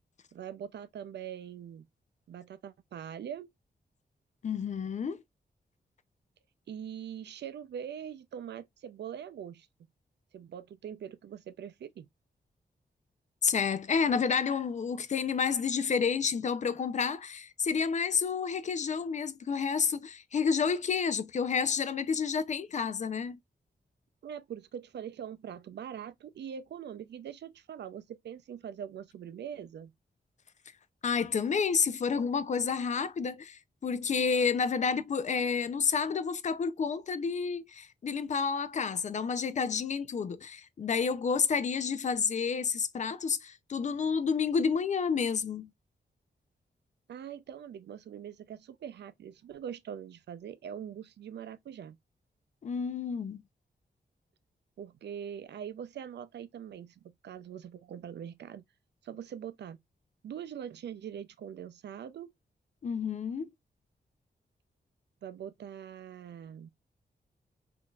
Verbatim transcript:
Vai botar também batata palha Uhum. e cheiro verde, tomate, cebola é a gosto. Você bota o tempero que você preferir. Certo. É, na verdade, o, o que tem de mais de diferente, então, para eu comprar, seria mais o requeijão mesmo, porque o resto, requeijão e queijo, porque o resto geralmente a gente já tem em casa, né? É por isso que eu te falei que é um prato barato e econômico. E deixa eu te falar, você pensa em fazer alguma sobremesa? Ai, também, se for alguma coisa rápida, porque, na verdade, po- é, no sábado eu vou ficar por conta de, de limpar a casa, dar uma ajeitadinha em tudo. Daí eu gostaria de fazer esses pratos tudo no domingo de manhã mesmo. Ah, então, amigo, uma sobremesa que é super rápida e super gostosa de fazer é um mousse de maracujá. Hum. Porque aí você anota aí também, se por caso você for comprar no mercado, só você botar duas latinhas de leite condensado, Uhum. vai botar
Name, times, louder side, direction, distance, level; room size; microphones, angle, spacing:
voice 1, 0.3-1.9 2.3-3.5 6.7-9.7 10.3-12.1 24.2-29.9 47.1-52.0 54.8-58.6 59.0-59.8 60.2-62.3 65.2-66.7, right 9 dB, 85° right, 0.5 m, -42 dB
voice 2, 4.4-5.2 13.4-23.4 31.0-45.7 52.6-53.4 62.8-63.5, left 6 dB, 45° left, 0.4 m, -30 dB
3.7 x 2.6 x 2.3 m
wide cardioid pair, 140°, 17 cm